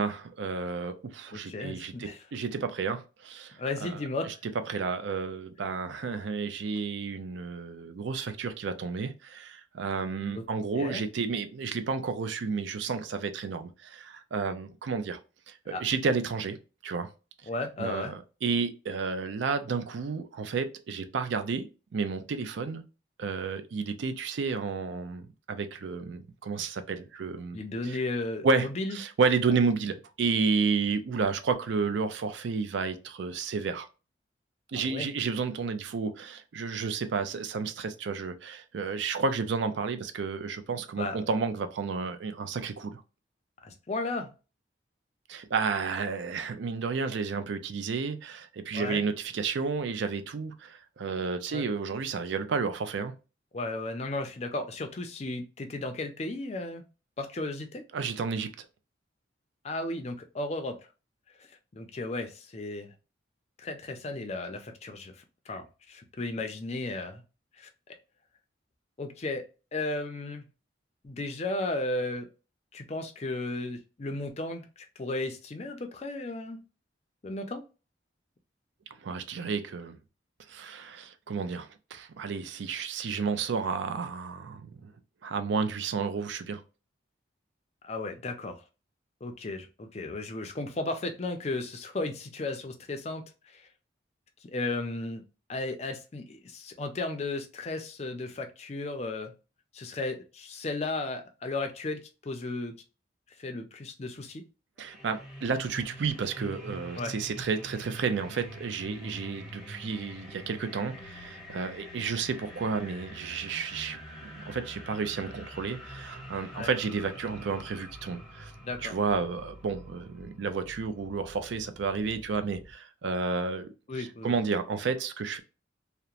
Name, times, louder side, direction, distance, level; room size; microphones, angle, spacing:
voice 1, 0.0-3.9 4.3-15.2 15.5-16.6 16.8-17.1 17.8-22.8 23.2-27.6 27.8-28.0 28.4-33.9 34.7-43.0 45.3-53.1 57.9-58.5 79.0-80.0 80.5-84.9 85.2-86.6 104.8-118.5 118.8-125.4, right 5 dB, 75° right, 0.4 m, -31 dB
voice 2, 1.5-2.2 3.6-4.3 10.3-10.4 10.7-11.0 15.7-15.8 17.5-18.1 27.5-29.0 34.8-35.1 41.0-41.2 43.6-44.3 48.7-49.0 51.5-51.7 53.5-56.8 57.2-57.8 59.6-60.8 61.4-62.9 63.6-67.2 67.6-67.7 69.0-69.4 69.7-70.5 71.0-72.3 72.7-74.7 75.0-76.6 77.2-77.6 87.8-88.6 89.2-93.7 94.4-95.2 95.5-99.3 99.7-102.7 103.4-104.4 106.9-107.1 116.5-116.7 118.6-119.0 123.9-124.3, left 2 dB, 35° left, 0.4 m, -34 dB
sound 1, 104.8-122.7, equal, ahead, 0.7 m, -46 dB
2.8 x 2.0 x 2.3 m
head